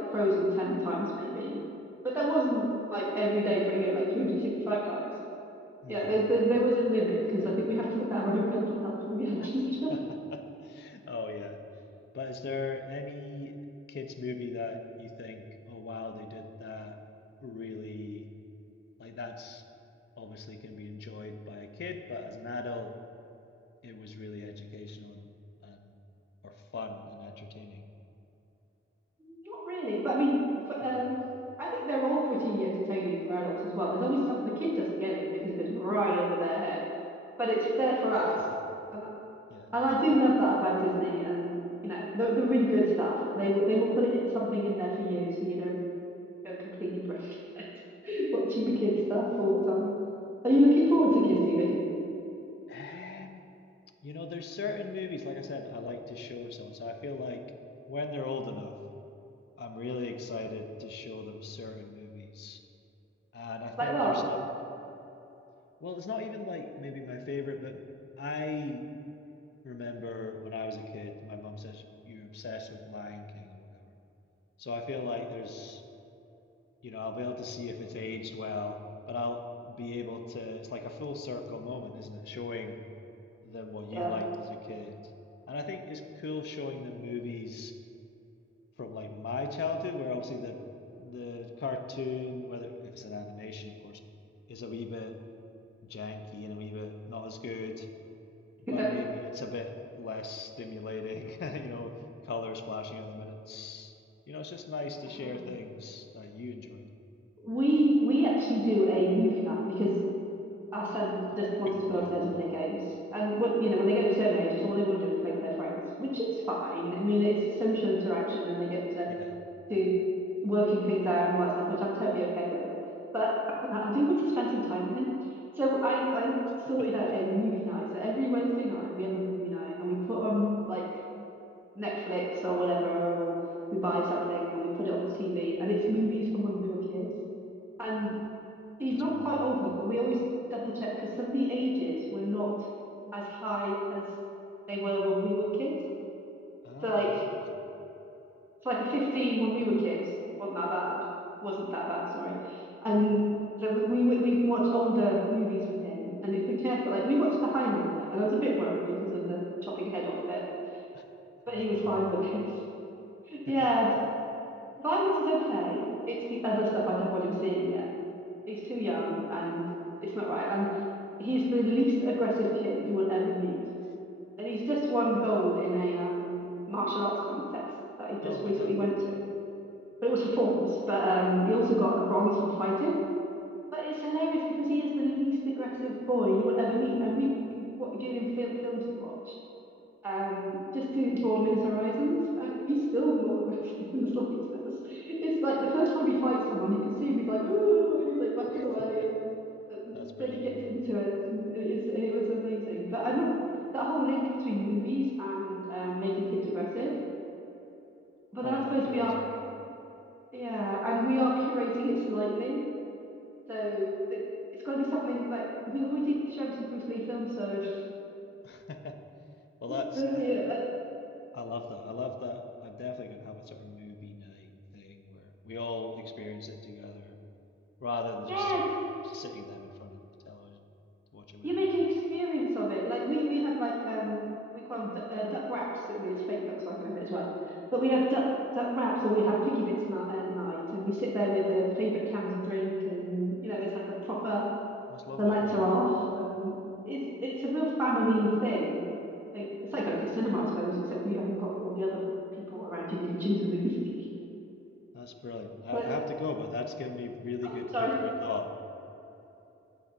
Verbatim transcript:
frozen ten times maybe. But that wasn't like every day for a year, like three hundred sixty-five times. Yeah, there, there, there was a limit because I think we have to put our own mental health on the other. Oh yeah. But is there any kids movie that you think, oh wow, they did that really like that's obviously can be enjoyed by a kid, but as an adult, it was really educational and, and or fun and entertaining. Not really, but I mean, for, um, I think they're all pretty entertaining for adults as well. There's only some the kid doesn't get it because it's right over their head, but it's there for us. And, Yeah. and I do love that about Disney, and you know, the the really good stuff. They will they will put it something in there for you, so you don't go completely brain dead watching the kids stuff all the time. Are you looking forward to kids T V? Um, you know, there's certain movies, like I said, I like to show someone. So I feel like when they're old enough, I'm really excited to show them certain movies. And I Like think there's what? some, well, it's not even like maybe my favorite, but I remember when I was a kid, my mum says you're obsessed with Lion King or whatever. So I feel like there's, you know, I'll be able to see if it's aged well, but I'll be able to, it's like a full circle moment, isn't it? Showing them what you Yeah. liked as a kid. And I think it's cool showing them movies from like my childhood, where obviously the the cartoon, whether if it's an animation, of course, is a wee bit janky and a wee bit not as good, but maybe it's a bit less stimulating, you know, colors flashing at them, and it's you know, it's just nice to share things that you enjoyed. We we actually do a movie night because our son just wants to go upstairs and play games. And when you know, when they get to certain ages, all they want to do is play with their friends, which is fine. I mean, it's social interaction and they get to Yeah. do working things out and all that stuff, which I'm totally okay with. But I do want to spend some time with him. So I I sorted out a movie night. So every Wednesday night we have a movie night and we put on like Netflix or whatever, or we buy something and we put it on the T V and it's movies from when we were kids. And he's That's not really quite cool. old enough, but we always double check because some of the ages were not as high as they were when we were kids. So Ah, like interesting. it's like a fifteen when we were kids wasn't that bad. Wasn't that bad, sorry. And so we, we we can watch older movies with him, and if we're careful, like we watched The Highlander, and I was a bit worried because of the chopping head off bit, but he was fine with it. Yeah, the violence is okay. It's the other stuff I don't want him seeing yet. He's too young, and it's not right. And he's the least aggressive kid you will ever meet. And he's just won gold in a um martial arts contest that he Oh, just recently wow. went to. But it was for forms. But um, he also got a bronze for fighting. But it's hilarious because he is the least aggressive boy you will ever meet, and we we what, give him fil films to watch, um, just to broaden his horizons, and he's still not aggressive in the slightest. It's like the first time he fights someone, you can see him. He's like, oh, and he's like backing away, and, and That's then he brilliant. gets into it, and it's it was amazing. But I'm not that whole link between movies and um, making kids aggressive. But then Oh, I no, suppose we there are, isn't. yeah, and we are curating it slightly. So it, it's got to be something like we we did show him some Bruce Lee films, so Well, that's uh, I, yeah, I love that. I love that. I'm definitely going to have a sort of movie night thing where we all experience it together rather than just yeah. sort of sitting them in front of the television to watch a You movie. make an experience of it. Like we we have like um we call them du- uh, duck wraps. I mean, it's fake duck, so I can have it as well. But we have duck duck wraps, or we have piggy bits night at night, and we sit there with a favorite cans of drink, and you know, it's like a proper. That's The lovely. lights are off, and it's it's a real family thing. Like it's like going to cinema, I suppose, except you haven't got all the other people around you that you can choose a movie. That's brilliant. I, I But have to go, but that's given me really oh, good food sorry. for thought.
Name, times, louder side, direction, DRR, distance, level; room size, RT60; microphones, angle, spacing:
voice 1, 0.1-1.6 2.0-5.1 5.9-9.9 29.2-30.4 30.7-31.2 31.6-36.8 37.4-38.3 38.9-39.1 39.7-45.8 46.4-47.6 48.0-49.9 50.4-51.8 63.8-64.2 83.9-84.2 98.7-98.9 105.2-105.5 107.4-109.9 110.7-112.8 113.1-119.1 119.7-119.9 120.4-122.7 123.1-123.3 123.6-125.1 125.6-126.4 126.7-130.8 131.7-133.3 133.7-137.1 137.8-138.2 138.8-140.2 140.5-142.5 143.1-144.0 144.7-145.7 146.8-147.2 148.6-150.0 150.4-151.0 151.4-153.2 153.6-160.4 161.5-162.4 163.3-164.0 164.8-167.9 168.5-169.6 170.0-170.7 171.2-173.6 174.4-177.6 178.0-179.2 180.0-182.9 183.7-189.3 190.0-193.6 193.9-194.2 194.8-199.2 199.7-203.3 203.7-206.9 208.3-209.4 210.3-212.6 213.5-214.2 214.6-217.7 219.9-220.8 228.3-228.8 231.4-234.3 234.5-237.3 237.7-244.4 245.2-246.6 246.8-248.8 249.3-252.0 252.5-254.0 255.7-255.9 257.4-257.9, equal, 10° right, -7 dB, 1.1 m, -29 dB
voice 2, 5.8-6.1 9.4-9.6 9.9-10.0 10.3-11.6 12.1-13.6 13.9-17.0 17.4-18.3 19.0-19.6 20.2-22.9 23.8-25.3 25.6-26.0 26.4-27.8 30.8-31.1 38.1-38.5 39.5-39.7 52.7-53.4 54.0-57.4 57.9-58.8 59.6-62.6 63.3-64.5 65.8-67.8 68.2-68.8 69.6-73.9 74.6-75.8 76.8-78.8 79.1-82.8 83.4-85.0 85.5-87.7 88.8-90.6 91.0-94.0 94.5-95.1 95.8-97.9 98.7-101.9 102.2-103.9 104.3-106.8 111.7-112.1 119.1-119.4 139.1-139.5 146.6-147.6 160.9-161.0 161.5-162.0 163.6-163.7 178.2-178.7 198.5-198.6 199.0-199.1 199.9-200.5 208.4-209.2 218.4-219.0 219.6-220.2 221.3-227.1 227.8-228.6 229.0-230.0 230.3-230.6 231.1-231.5 244.9-245.5 254.9-258.5, left 3 dB, 55° left, 7 dB, 0.4 m, -39 dB
7.5 x 3.4 x 4.0 m, 2.8 s
head